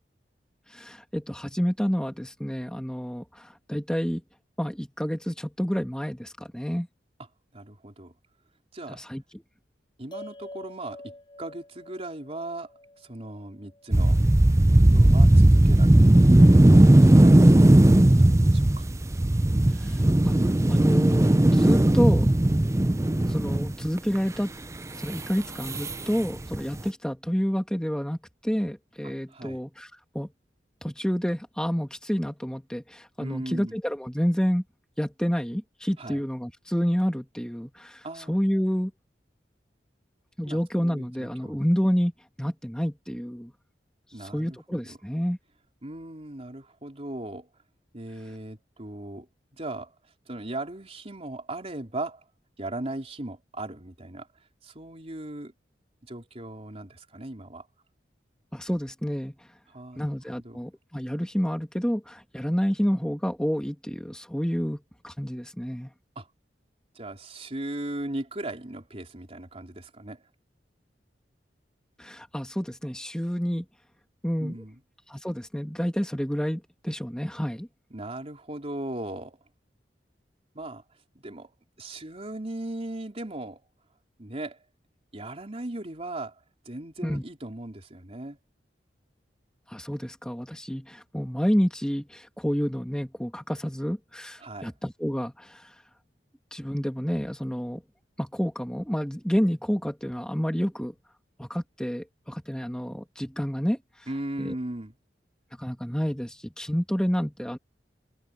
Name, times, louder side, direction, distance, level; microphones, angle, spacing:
voice 1, 0.7-4.2 4.6-6.9 8.9-9.4 19.7-22.3 23.3-24.5 24.9-30.3 30.8-34.6 35.0-38.9 40.4-43.5 44.2-45.4 58.5-59.6 60.0-65.9 72.0-73.6 74.2-74.6 75.1-77.7 87.0-87.2 89.7-95.8 96.5-97.8 98.2-100.9 101.4-104.1 104.4-104.5 105.5-107.6, equal, 5° left, 2.0 m, -29 dB
voice 2, 7.5-8.1 8.7-9.0 10.0-12.7 13.0-14.2 14.7-17.6 18.1-18.9 29.3-29.6 33.2-33.7 36.0-36.2 38.0-38.4 40.4-41.6 44.1-45.0 45.8-47.5 47.9-49.3 49.5-49.9 50.3-52.2 52.6-54.3 54.6-55.5 56.0-57.7 59.7-60.1 60.4-60.6 66.2-66.3 66.9-70.2 74.4-74.8 77.9-79.4 80.5-80.8 81.2-81.5 81.8-83.6 84.2-84.6 85.1-86.4 86.7-88.4 94.4-94.7 104.1-104.9, right 1 dB, 35° right, 4.1 m, -38 dB
sound 1, 10.1-14.8, left 1 dB, 30° left, 6.2 m, -47 dB
sound 2, 13.9-24.0 25.1-25.3 25.7-25.9 26.2-26.8, right 1 dB, 15° right, 0.6 m, -17 dB
head